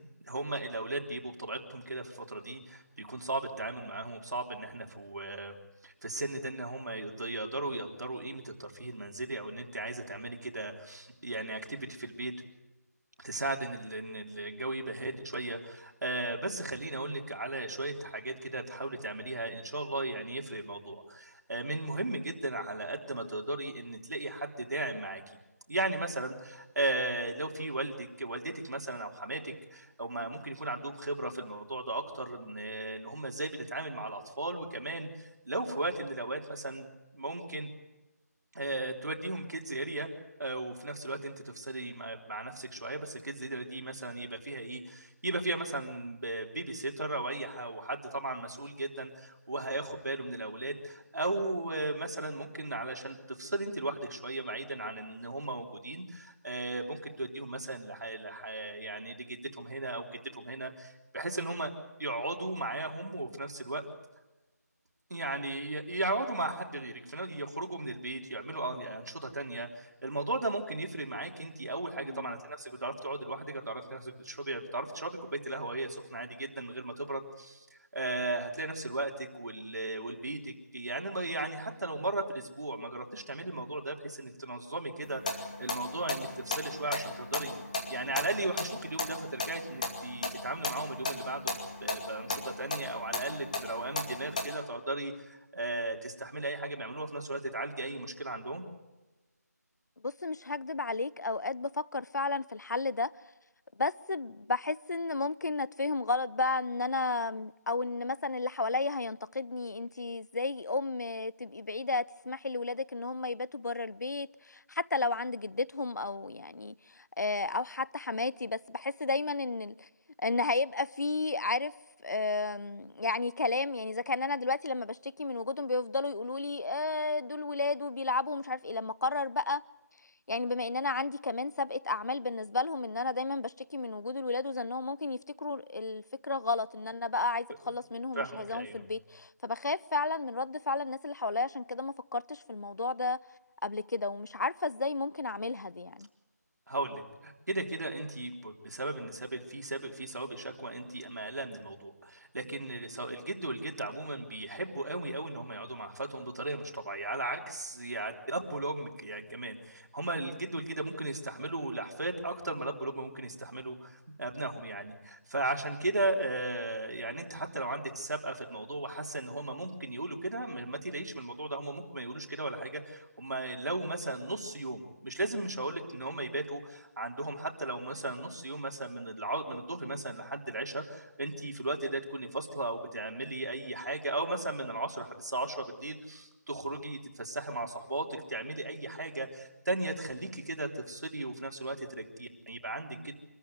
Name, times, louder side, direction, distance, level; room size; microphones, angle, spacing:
voice 1, 0.3-5.6 5.8-12.3 13.2-25.2 25.7-36.9 37.1-37.7 38.5-40.1 40.4-61.7 62.0-63.9 65.1-87.5 87.9-91.5 91.8-98.6 138.2-138.9 146.7-193.1, right 2 dB, 75° right, 3.5 m, -36 dB
voice 2, 72.0-72.4 100.0-103.1 103.8-119.9 120.2-121.7 122.0-129.6 130.3-143.2 143.6-146.1, left 3 dB, 80° left, 0.6 m, -32 dB
sound 1, 85.0-94.5, left 2 dB, 25° left, 2.4 m, -37 dB
25.5 x 14.0 x 9.5 m
figure-of-eight pair, 175°, 9 cm